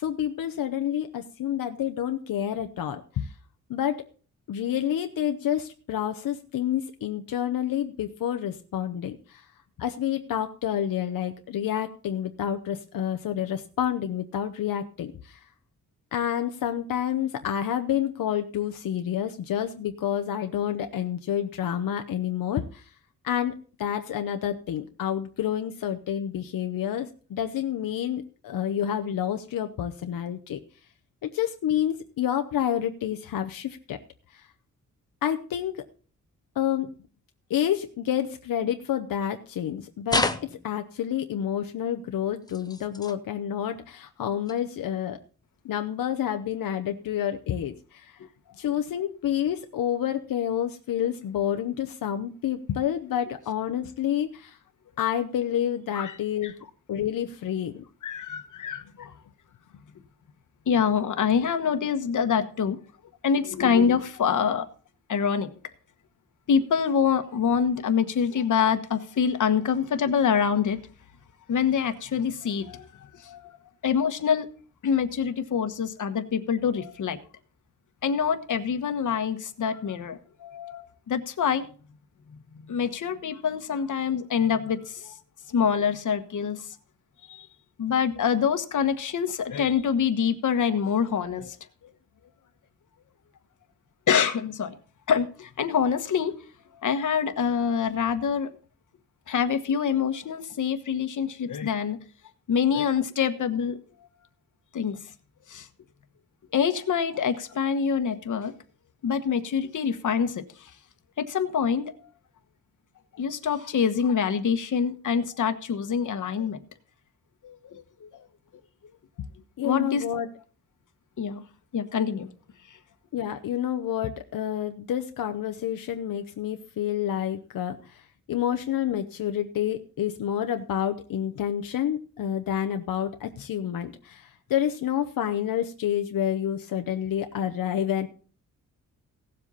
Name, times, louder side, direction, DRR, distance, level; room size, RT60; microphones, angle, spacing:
voice 1, 0.0-3.3 3.7-4.0 4.5-9.5 9.8-15.4 16.1-22.9 23.2-30.6 31.2-34.0 34.3-34.5 35.2-35.8 36.6-36.9 37.5-45.2 45.6-48.2 48.6-54.6 55.0-56.5 56.9-57.7 119.6-120.3 123.1-138.1, left 10 dB, 90° left, 6 dB, 0.9 m, -29 dB
sound 1, 40.1-41.0 42.4-43.2 44.5-44.6 45.4-45.5, left 2 dB, 10° left, 0.8 m, -29 dB
voice 2, 58.0-59.1 60.7-62.8 63.2-64.7 65.1-65.5 66.5-70.8 71.5-72.9 73.2-73.5 73.8-74.5 74.8-77.2 78.0-81.7 82.7-85.1 85.5-86.6 87.3-87.5 87.8-91.6 94.1-94.7 95.1-96.3 96.8-98.5 99.3-102.0 102.5-103.8 104.7-105.0 105.5-105.7 106.5-108.5 109.0-110.4 111.2-111.9 113.2-116.6 117.4-118.2 119.6-120.0 121.2-121.4 121.7-122.3, left 7 dB, 65° left, 9 dB, 1.2 m, -25 dB
16.5 x 7.6 x 4.1 m, 0.39 s
cardioid pair, 105°, 33 cm